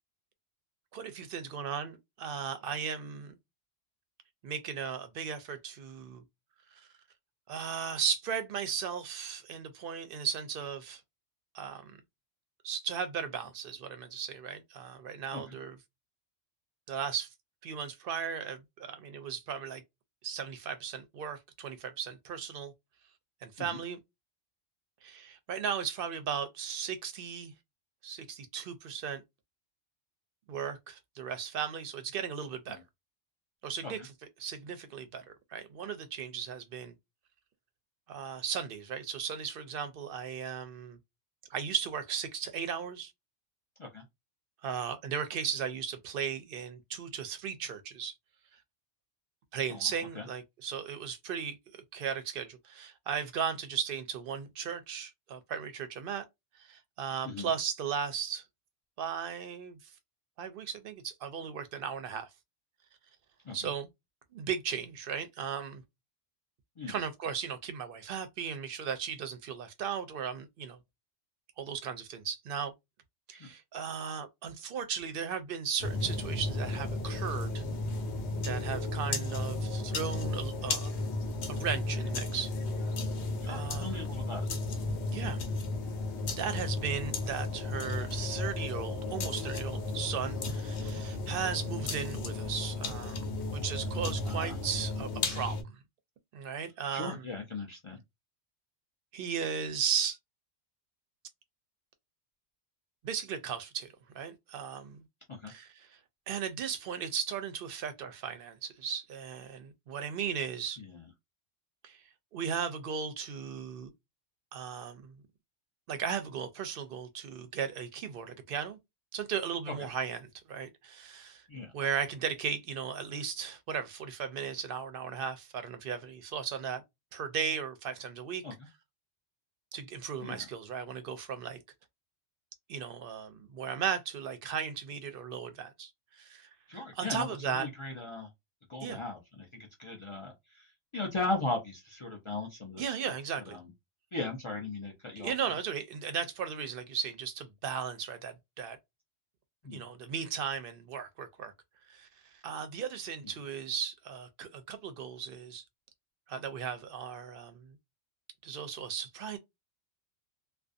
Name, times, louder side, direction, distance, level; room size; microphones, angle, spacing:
voice 1, 0.9-3.4 4.4-6.2 6.7-6.9 7.5-11.0 11.5-11.9 12.6-15.8 16.9-17.3 17.6-19.8 20.2-22.7 23.4-24.0 25.0-27.5 28.0-29.2 30.5-32.8 33.6-35.2 35.5-36.9 38.1-41.0 41.5-43.1 44.6-48.1 49.5-56.2 56.6-58.4 59.0-59.9 60.4-62.3 63.5-63.9 64.3-65.8 66.9-70.8 71.6-72.7 73.3-77.6 78.4-80.9 81.5-82.5 83.5-84.1 85.1-85.4 86.3-93.2 93.5-95.8 96.3-97.4 99.1-100.2 103.0-103.9 104.1-105.0 105.5-106.0 106.3-110.8 111.8-112.0 112.3-113.9 114.5-115.2 115.9-118.8 119.1-121.4 121.7-126.8 127.1-128.4 129.7-131.6 132.7-137.7 138.8-139.0 142.8-143.6 145.2-148.8 149.7-151.5 151.9-155.6 156.3-157.8 158.4-159.4, right 7 dB, 60° right, 0.6 m, -36 dB
sound 1, 75.8-95.6, left 2 dB, 70° left, 1.0 m, -34 dB
voice 2, 83.4-84.5 94.3-94.6 96.9-98.0 105.3-105.5 110.8-111.0 119.7-119.9 121.5-121.7 128.4-128.5 130.2-130.5 136.7-138.3 138.7-139.5 139.8-140.7 140.9-143.1 143.5-143.7 144.1-145.3 149.6-149.8, left 3 dB, 50° left, 0.3 m, -38 dB
2.5 x 2.2 x 2.4 m
omnidirectional pair, 1.2 m